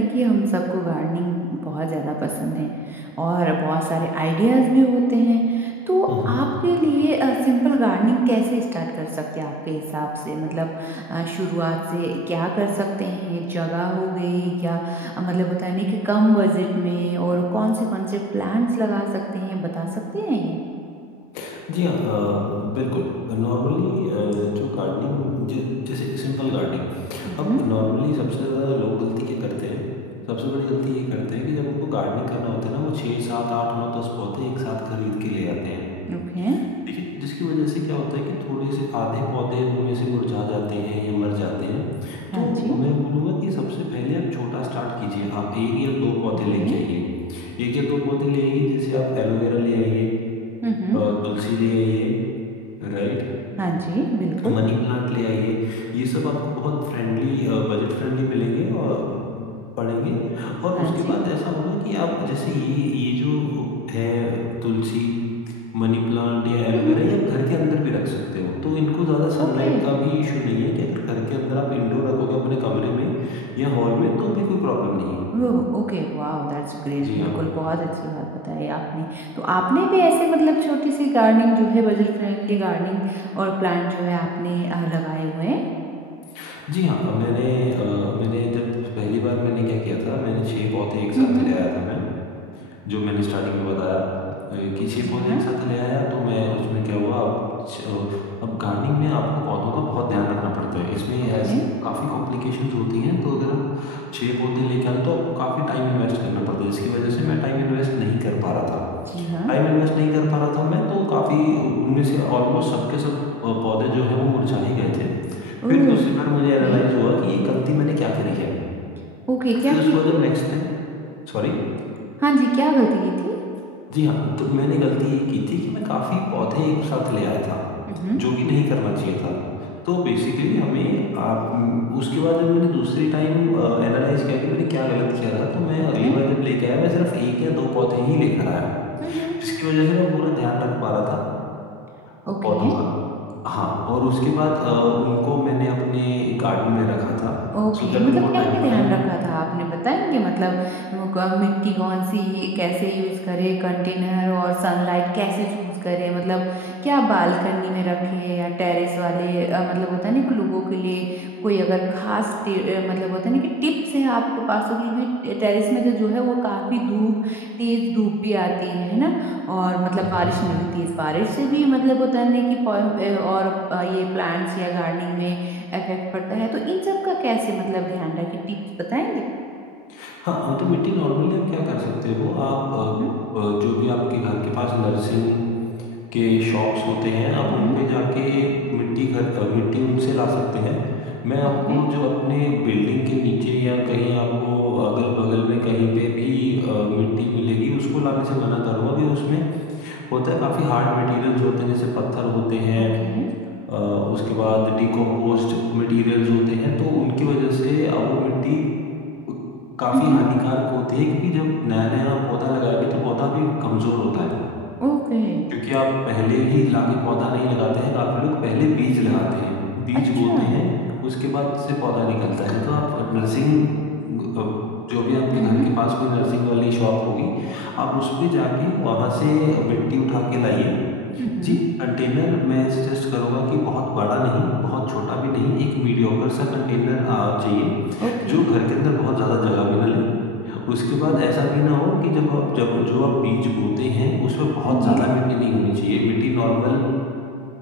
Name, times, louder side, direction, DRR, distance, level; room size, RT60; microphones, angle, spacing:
voice 1, 0.0-19.9 20.1-20.6 27.2-27.6 36.1-36.6 42.3-42.8 46.6-46.8 50.6-51.0 53.6-54.6 60.8-61.2 66.7-67.0 69.4-69.9 75.3-85.6 91.2-91.5 95.0-95.4 101.2-101.6 109.1-109.5 115.6-116.1 116.6-116.8 119.3-120.2 122.2-123.4 127.9-128.2 135.8-136.2 139.0-139.4 142.3-142.7 147.5-164.2 164.5-178.6 178.9-179.2 183.0-183.1 187.4-187.8 191.7-191.8 202.8-203.3 209.9-210.2 214.8-215.5 219.9-220.0 220.3-220.6 225.3-225.7 231.2-231.6 238.0-238.5 244.7-245.0, right 2 dB, 10° right, 1 dB, 0.6 m, -22 dB
voice 2, 6.1-6.4 21.3-29.8 30.3-35.9 37.2-47.0 47.3-50.1 50.9-52.1 52.8-53.2 54.4-59.4 59.8-65.1 65.7-75.2 77.0-77.3 86.3-88.7 89.0-92.0 92.9-94.0 94.5-97.3 97.7-101.5 101.8-108.8 109.2-113.1 113.4-118.5 119.7-120.7 121.3-121.5 123.9-127.6 128.2-129.3 129.6-138.7 139.0-141.2 142.1-142.2 142.4-142.8 143.4-147.4 147.7-148.9 170.1-170.3 179.9-182.9 183.3-185.4 186.1-199.4 199.8-202.9 203.7-208.6 209.8-214.3 215.5-220.7 221.0-223.7 224.0-224.5 224.9-230.7 231.2-240.0 240.4-246.8, left 3 dB, 70° left, -1 dB, 1.4 m, -21 dB
10.5 x 7.4 x 2.6 m, 2.6 s
supercardioid pair, 130°, 20 cm